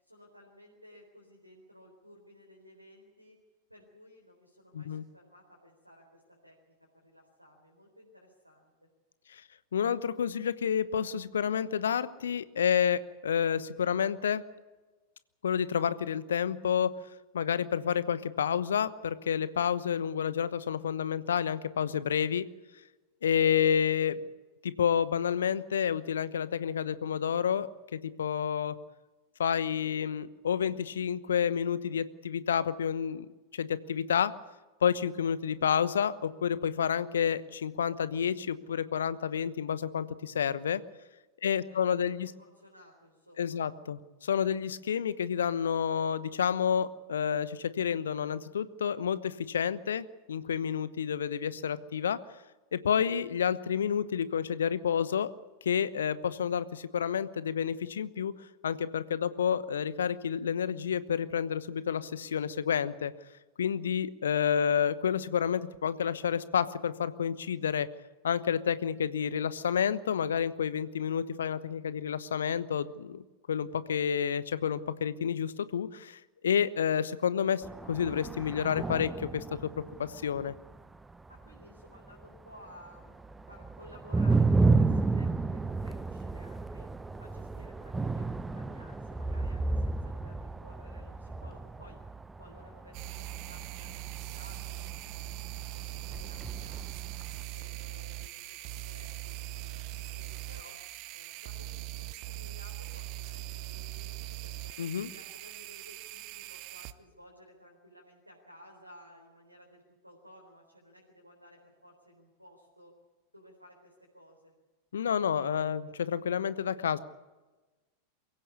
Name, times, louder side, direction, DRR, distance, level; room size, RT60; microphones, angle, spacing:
voice 1, 0.0-3.4 3.7-6.7 7.0-8.9 41.4-41.9 42.4-43.6 81.3-86.9 87.2-92.0 92.4-96.8 97.2-100.7 101.1-104.8 105.1-112.9 113.3-114.5, equal, 90° right, -1 dB, 4.1 m, -56 dB
voice 2, 9.7-14.4 15.4-16.9 17.3-22.5 23.2-24.2 24.6-28.8 29.4-34.3 34.8-40.8 41.4-42.3 43.4-52.2 52.7-55.3 55.6-58.3 58.6-63.1 63.6-67.9 68.2-80.5 104.8-105.1 114.9-117.0, left 8 dB, 65° left, 16 dB, 1.0 m, -29 dB
sound 1, 77.6-82.6 82.9-95.6 96.0-97.4, right 3 dB, 10° right, 0.7 m, -32 dB
sound 2, 92.9-106.9, right 14 dB, 45° right, 0.9 m, -41 dB
23.5 x 16.0 x 8.4 m, 1.2 s
figure-of-eight pair, 90°, 0 cm